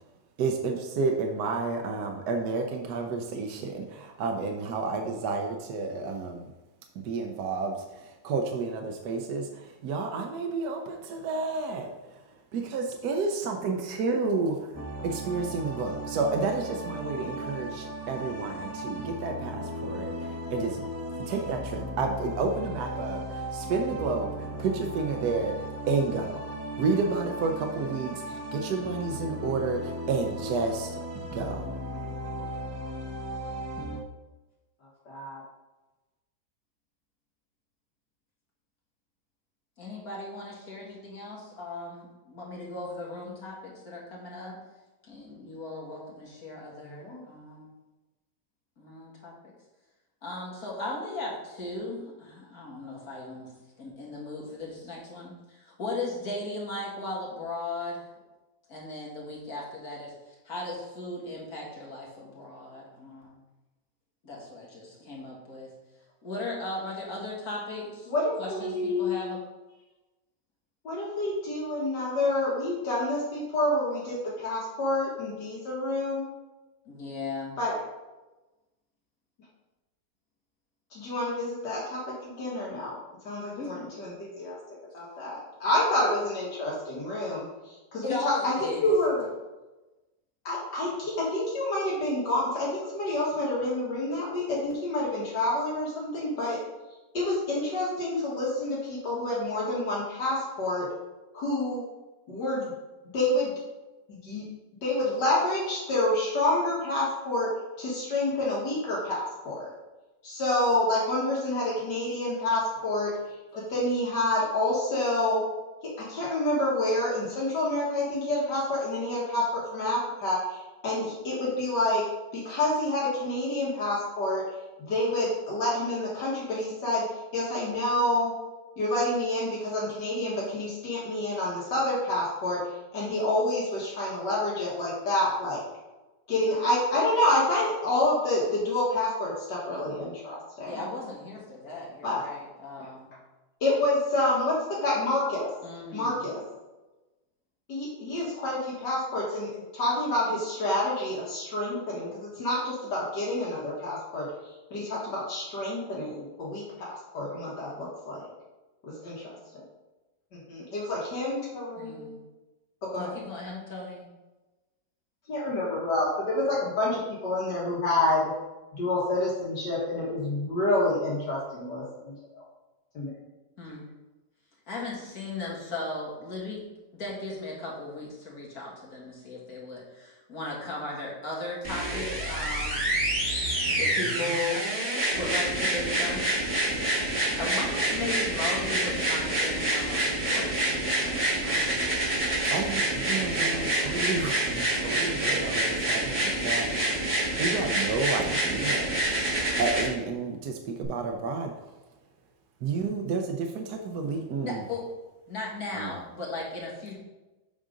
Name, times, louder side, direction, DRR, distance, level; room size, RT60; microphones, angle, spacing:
voice 1, 0.4-6.5 6.9-20.8 21.3-26.4 26.8-31.7 192.5-198.9 199.6-201.5 202.6-204.6 205.7-205.9, right 4 dB, 70° right, 3 dB, 1.2 m, -31 dB
sound 1, 14.7-34.0, right 1 dB, 15° right, 0.5 m, -36 dB
voice 2, 35.1-35.4 46.8-47.3 68.1-69.2 70.8-76.3 77.6-77.8 80.9-83.0 83.2-84.6 84.9-89.3 90.4-96.6 97.1-100.9 101.3-101.8 102.3-102.7 103.1-103.5 104.1-104.5 104.8-109.7 110.2-113.2 113.5-115.5 115.8-124.5 124.8-128.4 128.8-135.6 136.3-140.7 142.0-142.3 142.8-142.9 143.6-145.5 145.9-146.4 147.7-154.3 154.7-158.3 158.8-159.6 160.3-162.1 162.8-163.1 165.3-168.3 168.7-172.4 172.9-173.1, left 1 dB, 80° left, -6 dB, 2.2 m, -28 dB
voice 3, 39.8-44.6 45.0-47.7 48.8-49.3 50.2-53.5 53.8-58.0 58.7-60.1 60.5-63.4 64.2-65.7 66.2-68.1 68.4-69.4 76.9-77.5 83.6-83.7 88.0-88.9 140.7-143.1 145.6-146.2 161.8-162.2 163.0-164.1 173.6-173.9 174.7-176.6 176.9-182.8 183.8-184.6 185.1-186.4 187.4-191.8 204.4-204.8 205.3-207.0, left 2 dB, 60° left, -3 dB, 2.2 m, -37 dB
sound 2, 181.6-199.9 200.8-200.9, right 1 dB, 35° right, 2.5 m, -27 dB
7.4 x 3.8 x 5.0 m, 1.1 s
omnidirectional pair, 1.8 m